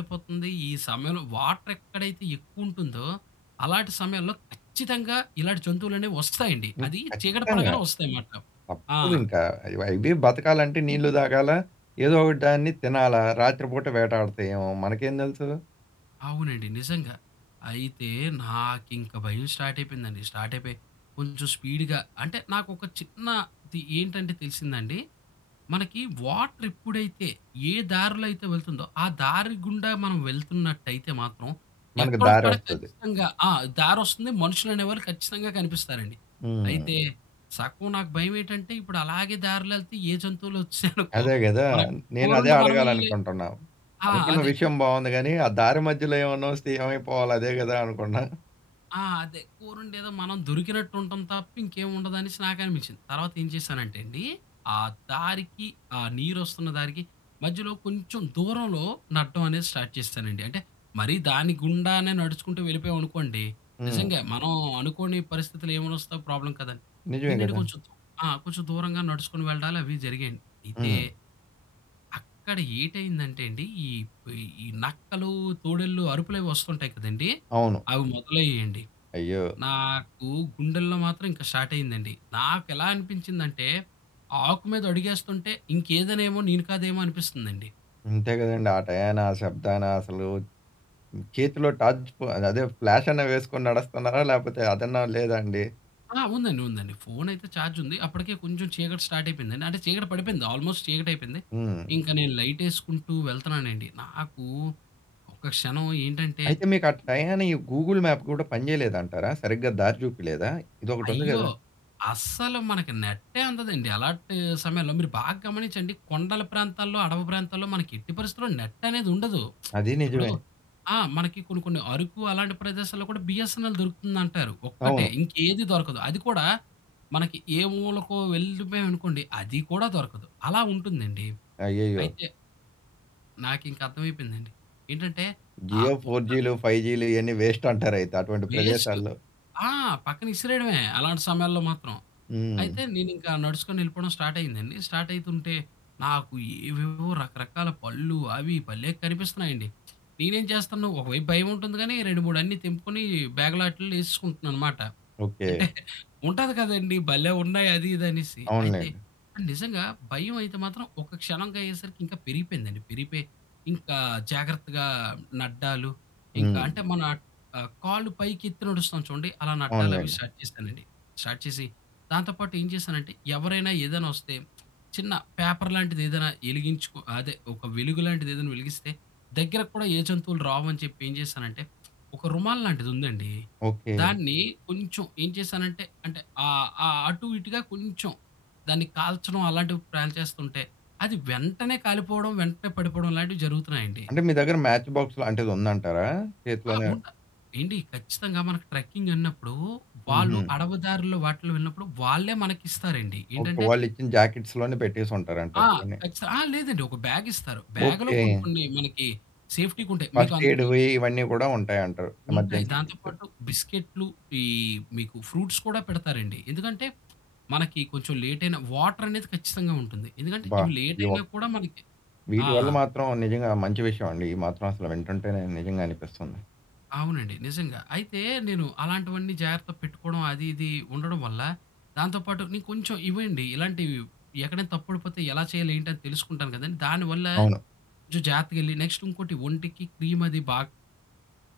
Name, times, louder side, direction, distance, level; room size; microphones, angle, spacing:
voice 1, 0.0-3.2 3.6-4.4 4.8-8.4 8.9-9.3 16.2-17.2 17.6-20.8 21.2-23.5 23.7-25.1 25.7-31.5 32.0-32.8 33.0-36.2 36.6-37.1 37.5-41.3 41.7-41.9 42.2-43.1 44.0-44.5 48.9-54.4 54.6-57.0 57.4-60.6 60.9-63.5 63.9-66.8 67.3-67.8 68.2-70.4 70.6-71.1 72.1-72.2 72.5-77.4 77.9-78.8 79.6-83.8 84.3-87.7 96.1-101.4 101.9-104.7 105.4-106.6 111.0-111.6 112.0-119.7 120.1-120.4 120.9-126.6 127.1-130.1 130.4-131.4 132.0-132.3 133.4-134.5 134.9-135.3 135.7-135.9 138.5-139.0 139.5-142.0 142.6-145.6 146.0-149.7 150.2-154.9 155.5-158.9 159.3-163.2 163.7-166.0 166.3-167.2 167.5-170.8 171.2-171.7 172.1-174.4 174.9-178.9 179.3-181.6 182.1-183.5 183.9-188.2 188.7-190.7 191.0-194.1 196.7-197.0 197.5-199.8 200.1-203.7 205.5-209.2 209.5-210.5 212.3-216.9 217.5-221.7 222.4-222.8 226.9-229.6 230.0-231.6 232.0-234.1 234.3-237.5 238.1-240.7, left 7 dB, 65° left, 0.4 m, -28 dB
voice 2, 6.8-7.2 7.5-7.8 8.7-8.8 9.0-11.6 12.0-15.6 32.0-32.8 36.4-36.9 41.1-43.5 44.1-48.3 63.8-64.1 67.1-67.6 70.8-71.1 77.5-77.8 79.1-79.5 88.0-90.4 91.1-95.7 101.5-101.9 106.5-111.5 119.7-120.3 124.8-125.1 131.6-132.1 135.6-139.1 142.3-142.8 155.2-155.6 158.5-158.9 166.3-166.7 169.7-170.2 183.6-184.1 194.1-196.9 200.1-200.5 203.4-205.5 207.8-208.5 210.2-212.6 220.4-220.7 221.0-221.2 222.3-226.4 237.4-237.6, left 1 dB, 5° left, 0.5 m, -25 dB
5.0 x 2.0 x 4.5 m
head